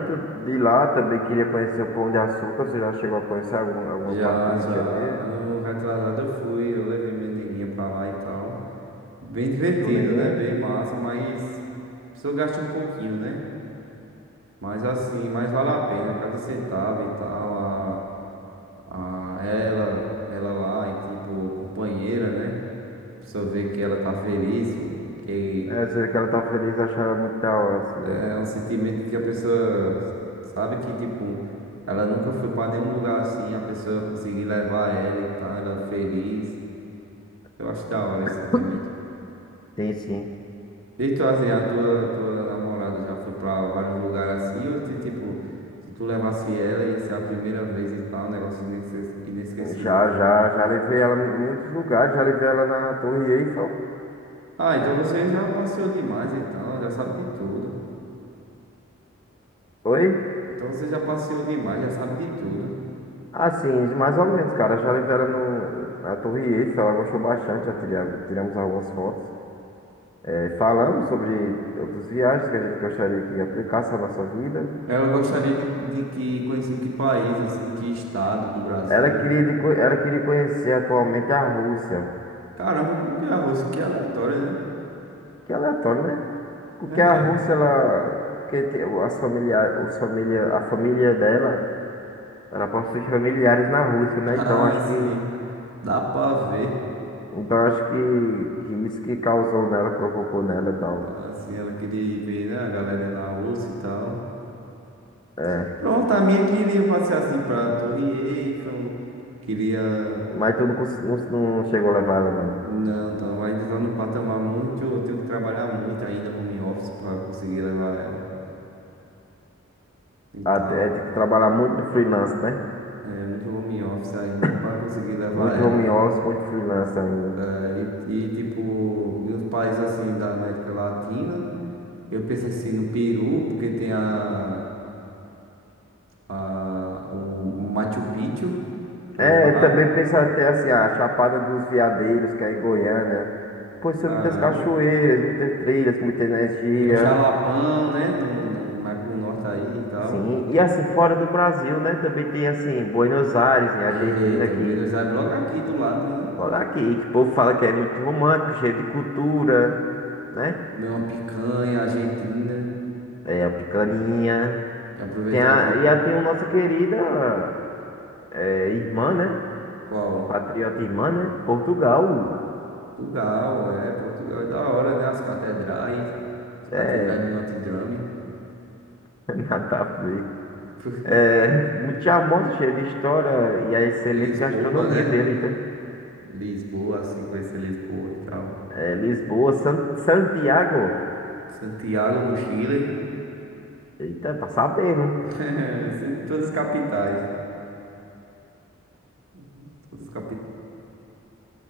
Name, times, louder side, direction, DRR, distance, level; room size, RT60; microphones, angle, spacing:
voice 1, 0.0-5.3 9.8-10.4 25.7-28.2 38.5-38.6 39.8-40.3 49.6-53.7 59.8-60.2 63.3-69.2 70.2-74.7 78.9-82.1 85.5-86.2 86.8-88.1 88.5-91.6 92.5-95.2 97.3-101.0 105.4-105.7 110.3-112.6 120.5-122.6 124.4-124.5 125.3-127.3 139.2-143.3 143.8-147.1 150.1-154.8 156.4-159.8 160.3-160.6 163.2-164.6 165.3-167.5 168.3-169.4 170.3-172.3 176.7-177.2 179.3-180.2 181.0-185.6 188.7-191.0 194.0-195.1, left 1 dB, 20° left, 4 dB, 0.7 m, -21 dB
voice 2, 4.0-8.5 9.2-11.4 12.2-13.4 14.6-18.0 18.9-20.0 20.3-22.6 23.3-25.0 25.3-25.7 28.0-30.0 30.6-31.4 31.9-36.5 37.6-38.3 38.5-38.8 41.0-45.4 46.0-50.0 54.6-57.7 60.6-62.7 74.9-79.3 82.6-84.6 86.8-87.3 94.3-95.3 95.8-96.7 101.0-104.2 105.8-108.9 109.5-110.3 112.6-118.2 120.3-120.8 123.0-125.8 127.4-131.5 132.1-134.7 136.3-138.6 139.2-139.8 144.1-144.6 146.9-150.3 153.9-156.3 160.7-162.7 164.9-165.8 169.9-170.2 173.0-176.1 176.8-178.1 180.8-181.1 184.1-185.1 186.3-188.5 191.6-192.9 195.3-197.2 199.3-200.4, right 1 dB, 80° right, 0 dB, 1.3 m, -25 dB
16.5 x 7.0 x 6.2 m, 2.8 s
head